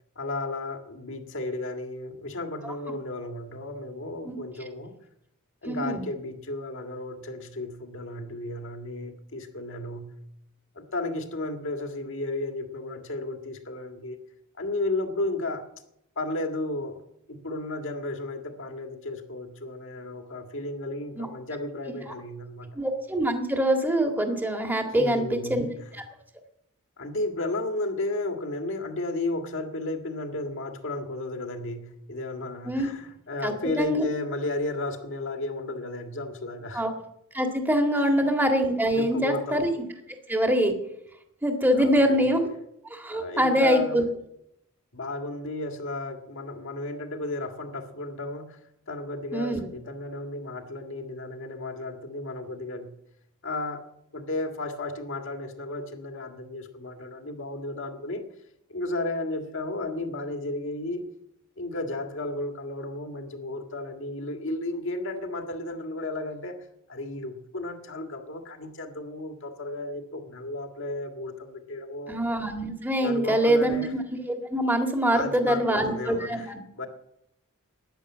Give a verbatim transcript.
అలా అలా beach side గాని, విశాఖపట్నంలో ఓహో! ఉండేవాళ్ళమన్నమాట మేము ఓకే. కొంచెము. ఇంకా హుహు. ఆర్‌కే బీచు అలాగా రోడ్ సైడ్ స్ట్రీట్ ఫుడ్ అలాంటివి అలాంటివి తీసుకెళ్ళాను. తనకిష్టమైన ప్లేసెస్ ఇవి, అవి అని చెప్పినప్పుడు అటు సైడ్ కూడా తీసుకెళ్ళడానికి అన్నీ వెళ్ళినప్పుడు ఇంకా పర్లేదు ఇప్పుడున్న జనరేషన్‌లో అయితే పర్లేదు చేసుకోవచ్చు అనే ఒక ఫీలింగ్ కలిగి ఇంకా మంచి మొత్తానికి అభిప్రాయమే కలిగిందనమాట. అనిపించొచ్చి మంచి రోజు కొంచెం హ్యాపీగా అనిపించిందంటే ఆ రోజు. అంటే ఇప్పుడెలా ఉందంటే ఒక నిర్ణయం అంటే అది ఒకసారి పెళ్లయిపోయిందంటే అది మార్చుకోవడానికి కుదరదు కదండీ! ఇదేమన్నా హ్మ్. ఆహ్, ఫెయిల్ ఖచ్చితంగా. అయితే మళ్ళీ అరియర్ రాసుకునేలాగా ఏమి ఉండదు కదా! ఎగ్జామ్స్ లాగా. అవును. ఖచ్చితంగా ఉండదు. మరి ఇంకా ఏం తిప్పకుపోతాం. చేస్తారు? ఇంక అదే చివరి తుది అవునండి. నిర్ణయం. ఆహ్, అదే ఇంకా అయిపోతుంది. బాగుంది. అసలా మనం మనమేంటంటే కొద్దిగా రఫ్ అండ్ టఫ్‌గా ఉంటాము. తను కొద్దిగా హ్మ్. సున్నితంగానే ఉంది. మాటలన్నీ నిదానంగానే మాట్లాడుతుంది. మనం కొద్దిగా ఆహ్, అంటే ఫాస్ట్ ఫాస్ట్‌గా మాట్లాడనేసినా కూడా చిన్నగా అర్థం చేసుకొని మాట్లాడడం అన్నీ బాగుంది కదా! అనుకుని ఇంక సరే అని చెప్పాము. అన్నీ బానే జరిగాయి. ఇంకా జాతకాలు కూడా కలవడము, మంచి ముహూర్తాలన్నీ ఈళ్ళు ఈళ్ళు ఇంకేంటంటే మా తల్లిదండ్రులు కూడా ఎలాగంటే, "అరే! ఈడు ఒప్పుకున్నాడు చాలు గబగబా కానిచ్చేద్దాము త్వర త్వరగా" అని చెప్పి ఒక నెల లోపలే ముహూర్తం పెట్టేయడము. ఆ! నిజమే ఇంకా. అనుకోకుండానే లేదంటే మళ్ళీ ఏదైనా మనసు మారుతది మారుతదని వాళ్ళు నిజమే కూడా ఒక బట్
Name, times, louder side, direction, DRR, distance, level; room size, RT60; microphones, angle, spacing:
voice 1, 0.2-5.0 5.6-10.1 10.8-14.2 14.6-15.7 16.2-17.0 17.3-22.8 24.9-25.7 27.0-36.9 37.9-38.3 38.9-39.6 41.8-42.2 43.1-44.0 44.9-48.6 48.9-52.9 53.4-53.8 54.1-58.2 58.7-61.1 61.6-66.6 66.9-72.1 73.0-73.9 75.1-76.9, left 2 dB, 60° left, 5 dB, 1.9 m, -33 dB
voice 2, 5.6-6.0 21.2-21.3 22.1-22.2 22.7-25.7 25.9-26.0 32.7-32.9 33.4-34.1 36.7-36.9 37.3-39.7 40.3-40.7 41.4-42.4 42.9-44.0 49.3-49.6 72.1-74.0 74.3-76.6, equal, 10° right, 4 dB, 1.9 m, -24 dB
14.0 x 10.0 x 7.3 m, 0.78 s
head